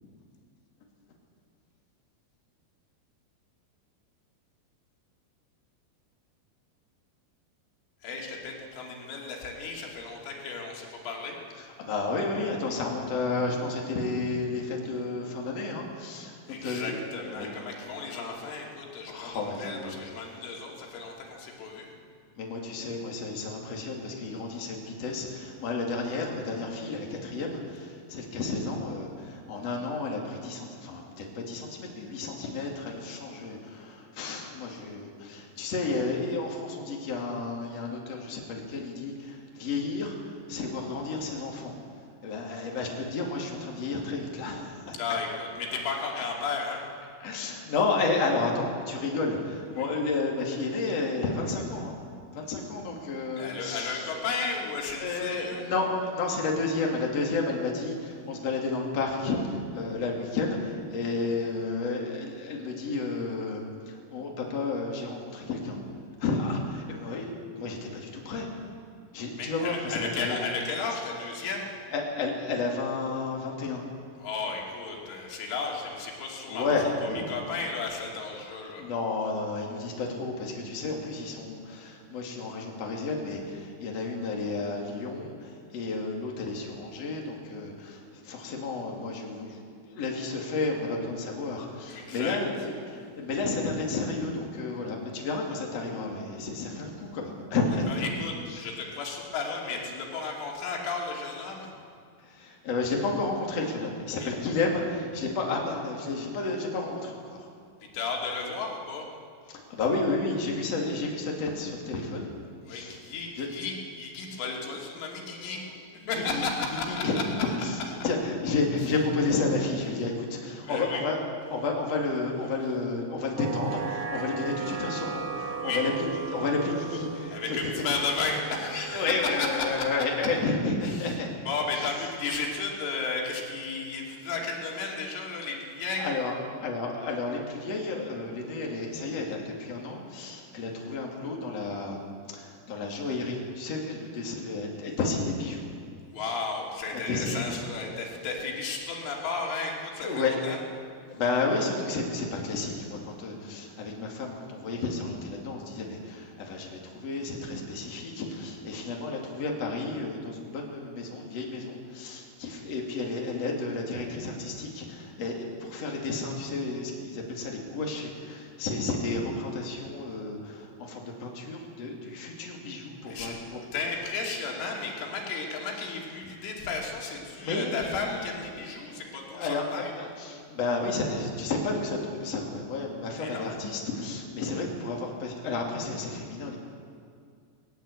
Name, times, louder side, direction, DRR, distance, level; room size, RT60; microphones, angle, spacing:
voice 1, 8.0-11.4 16.5-21.9 45.0-46.8 49.8-49.9 53.4-55.7 69.4-71.7 74.2-76.7 77.3-78.8 91.9-92.4 97.9-101.7 104.2-104.3 107.9-109.1 112.6-115.7 116.1-117.1 120.6-121.0 125.6-125.8 127.3-129.9 130.9-131.2 131.5-136.1 146.1-150.6 173.1-173.3 173.7-179.9 183.2-183.5, left 4 dB, 85° left, -1 dB, 5.2 m, -34 dB
voice 2, 11.8-17.0 17.4-17.5 19.1-20.1 22.4-41.8 42.2-44.9 46.1-46.2 47.2-52.0 52.3-54.1 55.0-65.8 66.2-68.5 69.1-70.4 71.9-73.8 76.5-77.3 78.8-98.0 98.5-98.6 102.2-107.5 109.5-112.3 112.7-113.0 113.4-113.5 115.1-115.5 116.3-116.4 116.8-117.1 117.6-117.8 118.0-121.2 121.5-127.7 128.9-131.3 131.7-131.9 136.0-145.7 146.2-146.3 146.9-147.6 150.0-150.5 151.1-173.6 177.4-178.9 179.3-186.6, left 3 dB, 40° left, -1 dB, 3.2 m, -31 dB
sound 1, 123.4-129.7, right 5 dB, 55° right, 1.9 m, -36 dB
20.0 x 19.0 x 8.3 m, 2.2 s
omnidirectional pair, 5.5 m